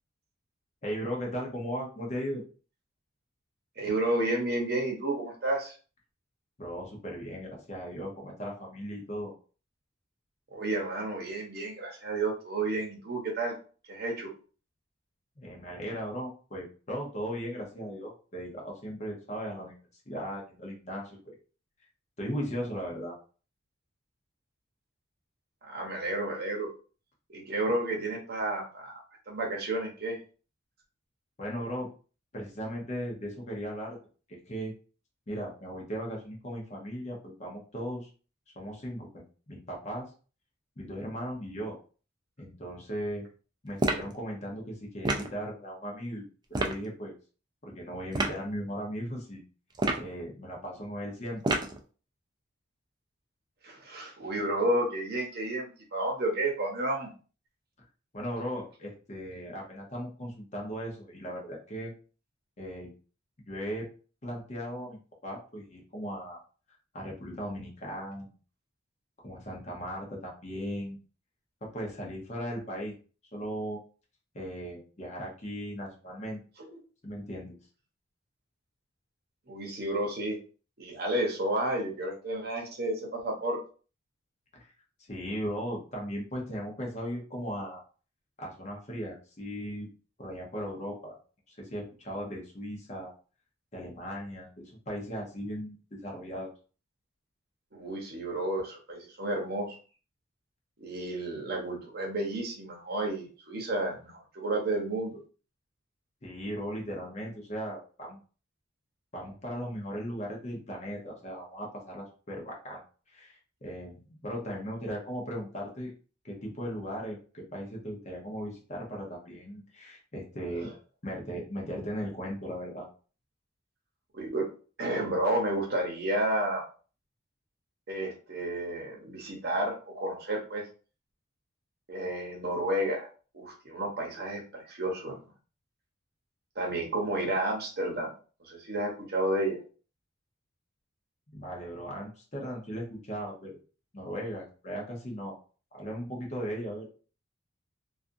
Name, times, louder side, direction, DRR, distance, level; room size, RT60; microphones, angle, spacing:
voice 1, 0.8-2.4 6.6-9.3 15.4-19.8 20.1-21.2 22.2-23.2 31.4-31.9 32.3-34.0 34.3-34.7 35.3-38.1 38.6-40.1 40.8-41.8 42.4-43.3 43.6-46.2 46.5-47.1 47.6-49.4 50.0-51.6 58.1-61.9 62.6-62.9 63.5-63.9 64.2-66.4 66.9-68.3 69.2-71.0 71.6-73.0 73.3-73.8 74.3-76.4 77.0-77.5 84.5-84.7 85.1-87.8 88.4-89.9 90.2-91.2 91.5-93.1 93.7-96.5 106.2-108.2 109.1-112.8 113.1-115.9 116.2-120.7 121.0-122.9 141.3-143.6 143.9-145.4 145.7-146.9, equal, 35° left, -1 dB, 0.7 m, -37 dB
voice 2, 3.8-5.7 10.5-13.6 13.9-14.3 25.6-26.7 27.3-29.0 29.3-30.2 53.6-57.1 76.7-76.8 79.5-80.4 80.8-83.6 97.7-99.8 100.8-105.2 124.1-124.5 124.8-126.6 127.9-130.6 131.9-133.1 133.3-135.1 136.6-138.1 138.4-139.6, right 1 dB, 50° right, 0 dB, 0.8 m, -31 dB
sound 1, 43.8-44.1 45.1-45.3 46.5-46.8 48.1-48.4 49.7-50.1 51.4-51.8, right 2 dB, 20° right, 0.3 m, -28 dB
2.5 x 2.3 x 2.5 m, 0.38 s
head